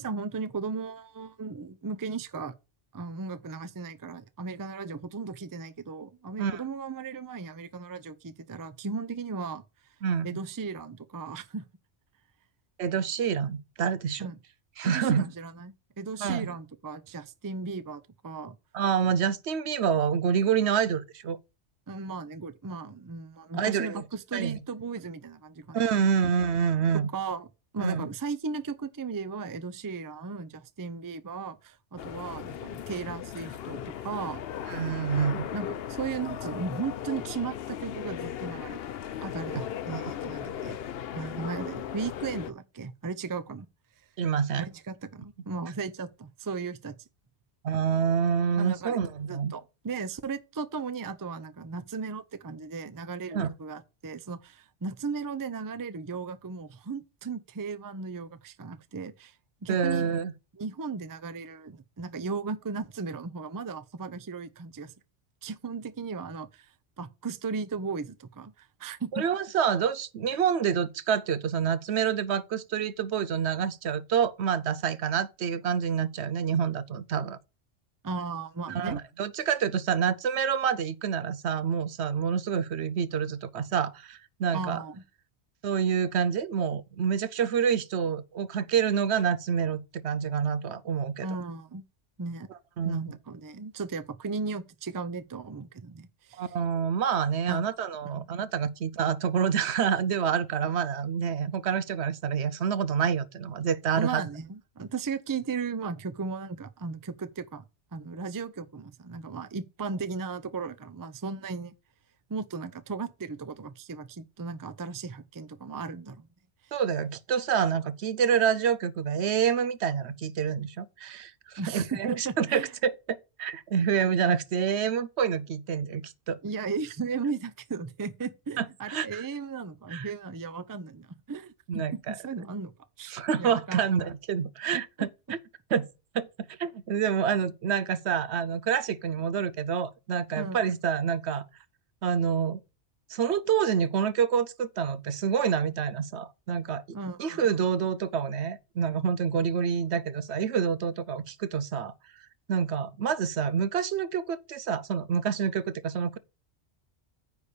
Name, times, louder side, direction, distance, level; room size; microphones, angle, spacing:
voice 1, 0.0-2.5 2.9-9.6 10.2-11.7 14.2-14.4 14.8-18.6 21.9-26.1 27.1-27.5 27.7-34.4 35.5-38.8 39.2-40.8 41.1-43.7 44.6-47.0 48.6-49.0 49.3-59.3 59.6-60.1 60.5-64.9 65.4-66.7 67.0-69.3 78.0-79.0 84.5-85.0 91.2-91.8 92.2-92.5 92.8-96.5 97.5-97.6 98.1-98.3 104.0-107.6 107.9-111.7 112.3-116.3 121.6-122.7 126.4-132.7 133.0-133.8 134.7-135.1 140.4-140.6 146.9-147.4, right 5 dB, 25° right, 0.4 m, -36 dB
voice 2, 10.0-10.4 12.8-14.3 14.8-15.3 16.2-16.5 18.7-21.4 23.5-24.0 24.3-24.6 25.7-27.1 27.8-28.1 34.7-35.5 39.5-39.6 39.9-40.1 44.2-44.7 47.6-49.5 53.3-53.5 59.7-60.3 69.1-77.4 78.7-84.8 85.6-91.3 92.8-93.0 96.4-104.2 116.7-126.4 128.6-129.2 129.9-130.1 131.7-132.1 133.1-135.4 135.7-135.9 136.1-141.4 142.0-142.6 143.1-146.8 147.2-151.9 152.5-156.2, right 7 dB, 75° right, 0.9 m, -27 dB
sound 1, 32.0-42.5, left 10 dB, 65° left, 0.8 m, -37 dB
9.6 x 3.5 x 6.6 m
omnidirectional pair, 1.2 m